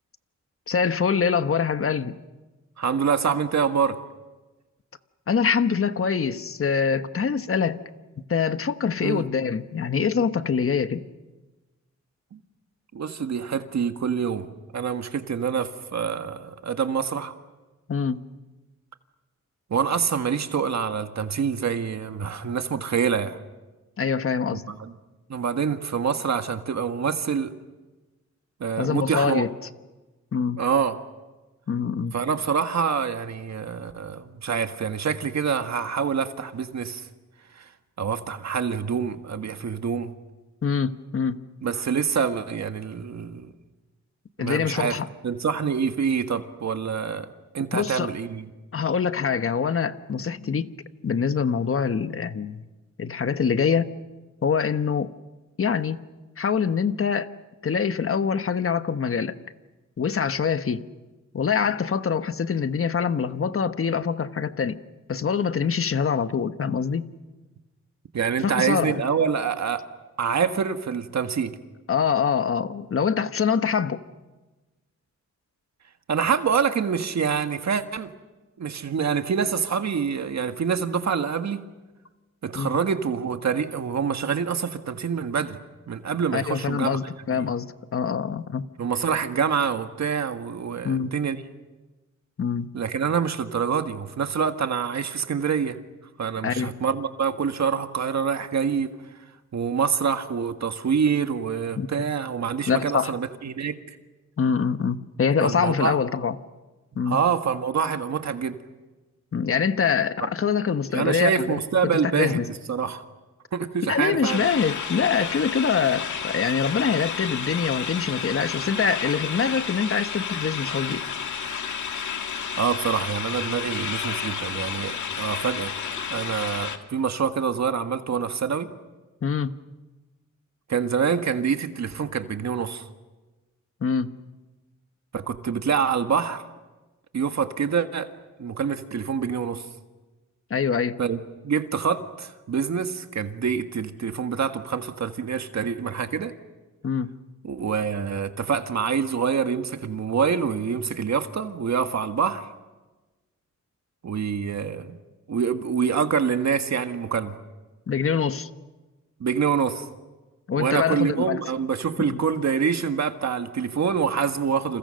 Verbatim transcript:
مساء الفل، ايه الاخبار يا حبيب قلبي؟ الحمد لله يا صاحبي، انت ايه اخبارك؟ انا الحمد لله كويس. آه، كنت عايز اسالك، انت بتفكر في ايه مم. قدام؟ يعني ايه خططك اللي جايه كده؟ بص، دي حيرتي كل يوم. انا مشكلتي ان انا في آه، اداب مسرح. امم. وانا اصلا ماليش تقل على التمثيل زي ما الناس متخيله يعني. ايوه، فاهم قصدك. وبعدين في مصر عشان تبقى ممثل آه، لازم موت يحرق. وسايط. امم. اه. أمم. فانا بصراحه يعني آه، مش عارف، يعني شكلي كده هحاول افتح بيزنس او افتح محل هدوم ابيع فيه هدوم. أمم. أمم. بس لسه يعني ال- ما الدنيا مش مش عارف واضحه. تنصحني ايه في ايه، طب ولا انت بص، هتعمل ايه؟ هقول لك حاجه. هو انا نصيحتي ليك بالنسبه لموضوع ال- يعني الحاجات اللي جايه، هو انه يعني حاول ان انت تلاقي في الاول حاجه ليها علاقه بمجالك، واسعى شويه فيه. والله قعدت فتره وحسيت ان الدنيا فعلا ملخبطه، ابتدي بقى افكر في حاجات تانية. بس برضه ما ترميش الشهاده على طول، فاهم قصدي؟ يعني عشان انت عايزني خساره. الاول أ- أ- اعافر في التمثيل؟ اه اه اه، لو انت خصوصا لو انت حابه. انا حابب اقولك ان مش يعني فاهم، مش يعني في ناس اصحابي، يعني في ناس الدفعه اللي قبلي مم. اتخرجت وهو تاريخ وهم شغالين اصلا في التمثيل من بدري، من قبل ما ايوه، يخشوا فاهم الجامعه قصدك فاهم يعني. قصدك اه اه اه. في مسارح الجامعه وبتاع و- مم. والدنيا دي. مم. لكن انا مش للدرجه دي، وفي نفس الوقت انا عايش في اسكندريه، فانا مش ايوه. هتمرمط بقى كل شويه اروح القاهره رايح جاي، ومسرح وتصوير مم. وبتاع، وما عنديش لا، مكان اصلا صح. ابات فيه هناك. مم. مم. مم. هي هتبقى صعبه في الاول فالموضوع طبعا. مم. اه فالموضوع هيبقى متعب جدا. مم. يعني انت خططك انا المستقبليه شايف كنت مستقبل تفتح باهت بيزنس؟ الصراحه. مش لا، ليه عارف مش أعمل. باهت؟ لا، كده كده. يعني ربنا هيرتب الدنيا وهتمشي، ما تقلقش. بس انت اللي في دماغك ان انت عايز تفتح بيزنس خاص بيك. اه بصراحه يعني انا دماغي بيزنس جدا يعني. اه فجاه انا في مشروع كده صغير عملته وانا في ثانوي. امم. كان زمان كان دقيقه التليفون كانت بجنيه ونص. امم. فكنت بتلاقي على البحر يفط كده مكالمة التليفون بجنيه ونص. ايوه ايوه. فجبت خط بيزنس كانت دقيقة التليفون بتاعته ب خمسة وتلاتين قرش تقريبا، حاجة كده. امم. واتفقت مع عيل صغير يمسك الموبايل ويمسك اليافطة ويقف على البحر وي... وي... ويأجر للناس يعني المكالمة بجنيه ونص. بجنيه ونص. وانت وانا بقى كل تاخد يوم المكسب. بشوف الكول دايريشن بقى بتاع التليفون وحاسبه واخد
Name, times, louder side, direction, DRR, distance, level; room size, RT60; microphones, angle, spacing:
voice 1, 0.7-2.1 5.3-7.8 8.3-11.0 17.9-18.2 24.0-24.6 28.8-29.5 30.3-30.6 31.7-32.1 40.6-41.4 44.4-45.1 47.7-48.1 48.7-50.7 51.0-52.6 53.0-53.9 54.4-55.1 55.6-56.0 56.4-57.3 57.6-59.3 60.0-60.8 61.3-64.8 65.1-67.1 68.4-69.0 71.9-74.0 82.5-82.7 86.3-88.7 90.8-91.1 92.4-92.7 96.4-96.7 101.8-101.9 102.7-103.1 104.4-106.4 106.9-107.2 109.3-112.5 113.8-121.0 129.2-129.5 133.8-134.1 140.5-141.0 146.8-147.1 157.9-158.5 160.5-161.4 162.1-162.2, left 6 dB, 45° left, 10 dB, 1.3 m, -24 dB
voice 2, 2.8-4.0 9.0-9.2 12.3-12.4 12.9-17.3 19.7-23.4 24.8-24.9 25.3-27.5 28.6-29.4 30.6-31.0 32.1-37.1 37.6-37.7 38.0-40.1 41.6-43.5 44.4-45.0 45.2-47.3 47.5-48.5 68.1-69.8 70.2-71.6 76.1-78.1 78.6-81.6 82.4-85.6 85.9-87.0 87.3-87.5 88.8-91.4 92.7-95.8 96.2-98.9 99.5-104.0 105.4-106.0 107.1-108.6 110.9-112.4 112.7-113.0 113.5-114.5 122.6-125.7 126.1-128.7 130.7-132.8 135.1-136.4 137.1-138.1 138.4-139.7 141.0-146.3 147.4-152.5 154.0-155.0 155.3-157.4 159.2-159.9 160.6-164.8, right 7 dB, 65° right, 8 dB, 1.7 m, -26 dB
sound 1, 114.3-126.8, left 7 dB, 75° left, 2.2 m, -31 dB
29.5 x 28.5 x 6.5 m, 1.2 s
wide cardioid pair, 135°, 30 cm